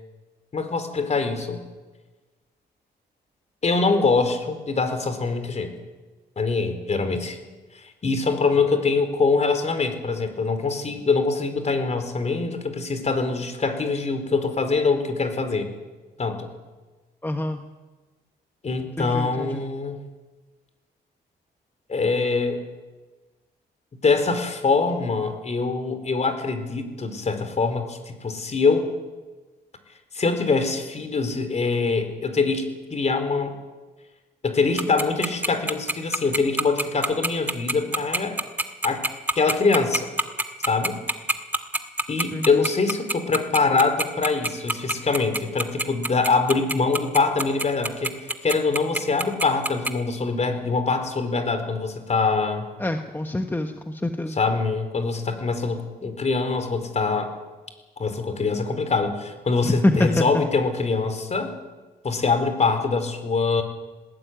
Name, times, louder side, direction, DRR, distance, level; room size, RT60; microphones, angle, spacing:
voice 1, 0.5-1.6 3.6-5.7 6.4-7.4 7.7-15.7 16.2-16.5 18.6-20.0 21.9-22.6 24.0-28.9 30.1-33.5 34.4-38.4 38.8-39.0 39.4-40.1 40.7-41.0 42.1-52.7 54.4-57.3 58.0-61.5 62.0-63.6, left 4 dB, 40° left, 8 dB, 4.3 m, -24 dB
voice 2, 17.2-17.7 19.0-19.6 42.3-42.6 52.8-54.4 59.6-60.2, left 1 dB, 10° left, 5 dB, 1.5 m, -25 dB
Tick-tock, 34.8-49.9, right 1 dB, 10° right, 2.1 m, -24 dB
20.0 x 18.0 x 9.3 m, 1.2 s
cardioid pair, 90°, 18 cm